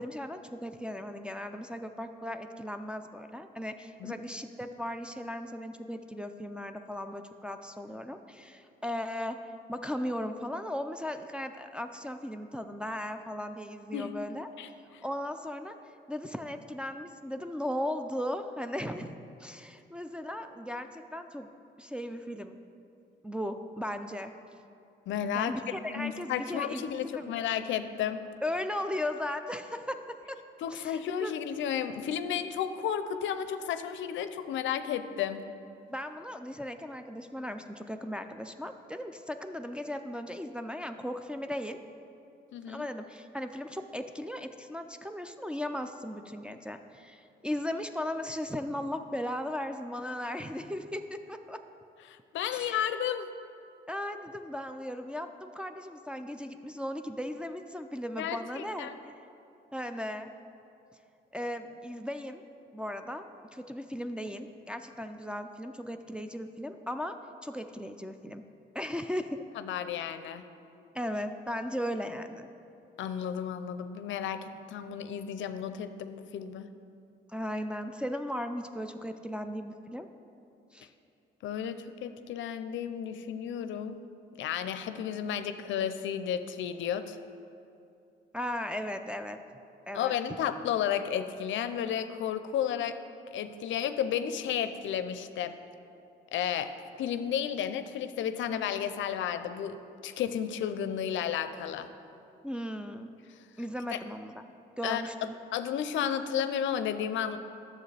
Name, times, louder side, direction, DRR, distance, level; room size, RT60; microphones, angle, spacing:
voice 1, 0.0-9.4 9.7-14.5 15.0-15.7 16.1-21.5 21.8-22.6 23.2-24.3 25.3-27.3 28.4-30.4 30.7-31.3 35.9-41.8 42.7-51.6 52.5-53.0 53.9-59.1 59.7-60.3 61.3-62.4 62.7-67.2 67.4-68.4 68.7-69.4 70.9-72.5 77.3-80.1 80.7-80.9 88.3-89.4 89.9-90.2 102.4-103.1 103.6-104.3 104.8-105.3, left 1 dB, 5° right, 5 dB, 0.3 m, -37 dB
voice 2, 25.1-25.5 25.9-28.2 30.6-35.4 42.5-42.9 52.1-53.3 58.2-58.9 69.6-70.4 73.0-76.7 81.4-84.0 84.4-87.2 89.9-93.0 93.3-95.5 96.3-99.8 100.0-101.9 103.9-104.0 104.8-107.4, left 9 dB, 75° left, 10 dB, 0.5 m, -32 dB
10.5 x 7.1 x 3.3 m, 2.6 s
cardioid pair, 90°, 20 cm